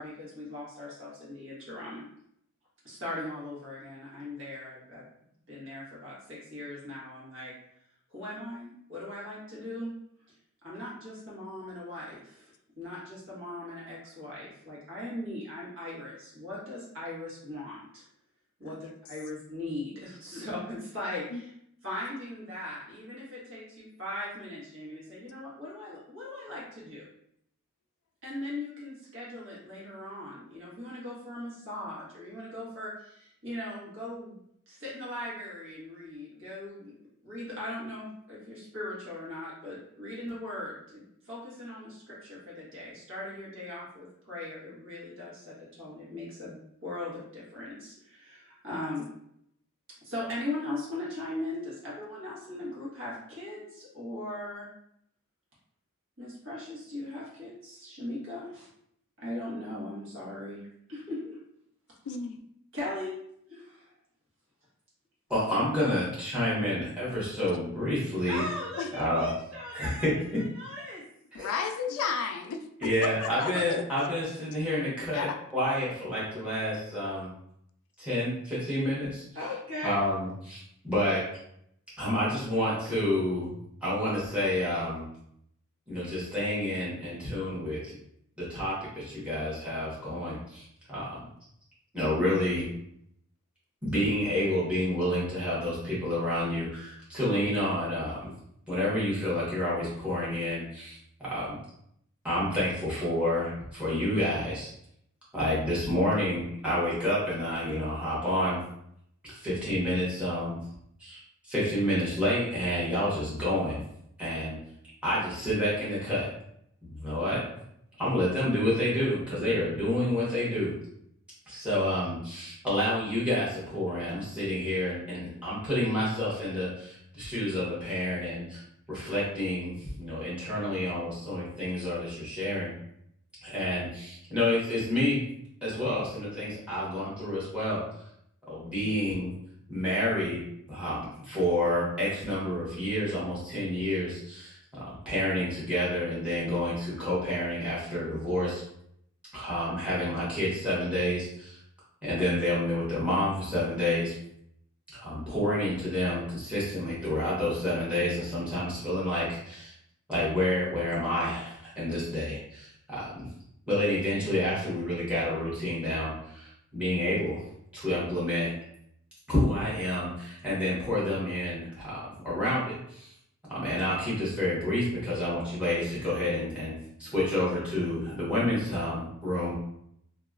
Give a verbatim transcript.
because we've lost ourselves in the interim. Starting all over again. I'm there. I've, I've been there for about six years now. I'm like, who am I? What do I like to do? I'm not just a mom and a wife. Not just a mom and an ex-wife. Like, I am me. I'm Iris. What does Iris want? What does Iris need? So it's like finding that, even if it takes you five minutes, Jamie, to say, you know what, what do I, what do I like to do? And then you can schedule it later on. You know, if you want to go for a massage, or you want to go for, you know, go sit in the library and read, go read, I don't know if you're spiritual or not, but reading the word, focusing on the scripture for the day, starting your day off with prayer, it really does set the tone. It makes a world of difference. Um, so anyone else want to chime in? Does everyone else in the group have kids? Or Miss Precious, do you have kids? Shamika? I don't know, I'm sorry. Kelly? Well, I'm gonna chime in ever so briefly. Oh, uh, Rise and shine. Yeah, I've been I've been sitting here in the cut quiet for like the last um ten, fifteen minutes. Okay. Um, but um, I just want to I want to say um, you know, just staying in, in tune with the topic that you guys have going. Um, you know, really being able, being willing to have those people around you to lean on um, whenever you feel like you're always pouring in. Um, I'm thankful for for you guys. Like this morning, I wake up and I, you know, hop on fifteen minutes, um, fifteen minutes late, and y'all just going, and I just sit back in the cut. You know what? I'm gonna let them do what they do because they are doing what they do. So, um, allowing you guys to pour in. I'm sitting here and I'm putting myself in the, the shoes of a parent and reflecting, you know, internally on what so many things are that you're sharing. And, you know, it's, it's me as well. Some of the things I've gone through as well. Uh, being married um, for X number of years, almost ten years, uh, parenting together, and then going to co-parenting after a divorce, um, having my kids seven days. And then they'll be with their mom for seven days, um, pouring into them consistently throughout those seven days, and sometimes feeling like, like where where am I in this day? Um, but then eventually, after we really got a routine down, being able to implement who I am and then pour them in uh, around it. Um, and I'll keep this very brief because I want you ladies to go ahead and, and switch over to the women's um, room.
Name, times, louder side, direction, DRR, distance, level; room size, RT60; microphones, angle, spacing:
voice 1, 0.0-2.0 2.8-5.0 5.5-7.5 8.1-9.9 10.6-18.0 18.6-18.8 19.1-21.5 21.8-27.0 28.2-34.3 34.7-36.9 37.2-49.0 50.0-54.7 56.2-58.7 59.2-60.6 60.9-61.4 62.7-63.1 63.5-63.9 68.3-70.1 70.4-71.0 71.4-71.5 71.9-72.0 79.3-80.0, left 1 dB, 60° right, -6 dB, 1.4 m, -39 dB
voice 2, 62.1-62.4 68.8-68.9 71.3-74.1 75.1-75.4, left 5 dB, 70° left, 6 dB, 0.3 m, -33 dB
voice 3, 65.3-68.4 69.0-69.3 69.7-70.4 71.3-71.5 72.8-75.3 75.5-77.3 78.0-79.2 79.8-81.2 82.0-85.0 85.9-87.9 88.4-91.3 91.9-92.7 93.8-98.3 98.7-101.6 102.2-104.7 105.3-108.6 109.2-110.6 111.0-113.8 114.2-114.6 115.0-116.3 116.8-117.4 118.0-120.7 121.5-128.6 128.9-132.7 133.4-135.2 135.6-137.8 138.5-139.3 139.7-140.4 140.7-148.6 149.3-151.6 152.0-154.1 154.9-159.7 160.1-163.3 163.7-167.4 167.7-168.5 169.3-173.1 173.5-179.5, left 1 dB, 5° right, -10 dB, 1.2 m, -29 dB
3.0 x 2.7 x 2.4 m, 0.72 s
head